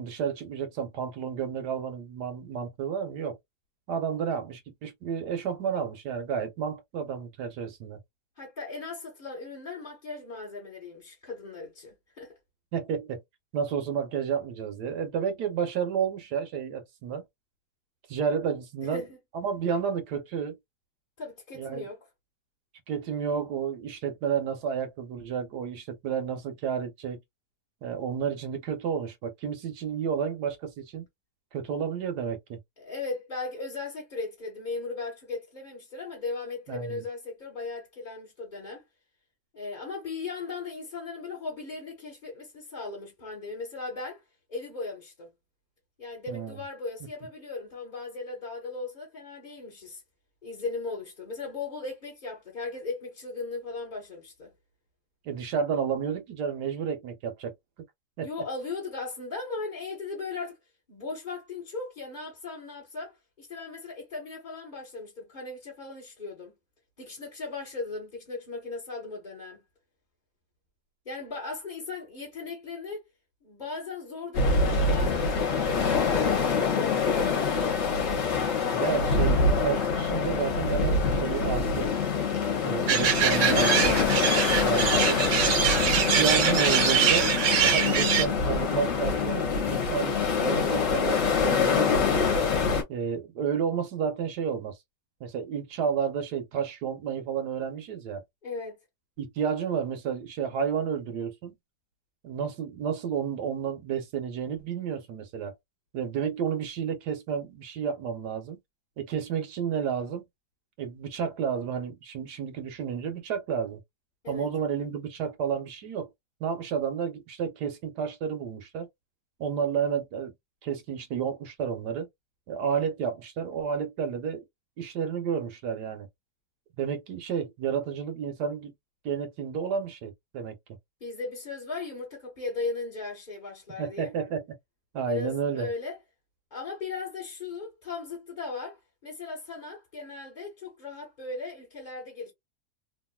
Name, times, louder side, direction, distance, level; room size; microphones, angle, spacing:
voice 1, 0.0-3.4 3.9-8.0 12.7-13.2 13.5-17.2 18.1-19.0 19.3-20.6 21.6-21.9 22.9-27.2 27.8-31.1 31.5-32.6 36.7-37.0 46.3-46.6 47.0-47.1 55.2-57.5 58.2-58.3 78.7-82.0 82.6-84.1 84.6-85.0 85.4-87.3 87.6-92.4 92.9-94.8 95.2-98.2 99.2-101.6 102.2-105.5 105.9-108.6 109.0-110.3 110.8-113.8 114.3-116.1 116.4-118.9 119.4-120.3 120.6-122.1 122.5-124.4 124.8-126.1 126.7-128.7 129.0-130.5 133.8-134.4 134.9-135.7, right 7 dB, 75° right, 1.4 m, -31 dB
voice 2, 8.4-12.3 18.8-19.1 21.2-22.0 32.8-38.8 39.5-44.2 44.5-45.3 46.0-50.0 50.4-54.5 58.2-60.6 60.9-66.5 67.0-69.6 71.0-73.0 73.4-77.7 98.4-98.8 114.2-114.5 131.0-134.1 135.1-136.0 136.5-142.3, left 3 dB, 30° left, 1.3 m, -37 dB
sound 1, 74.3-92.8, left 4 dB, 50° left, 1.0 m, -25 dB
sound 2, 82.9-88.2, right 7 dB, 55° right, 0.9 m, -24 dB
3.0 x 2.5 x 2.3 m
omnidirectional pair, 1.8 m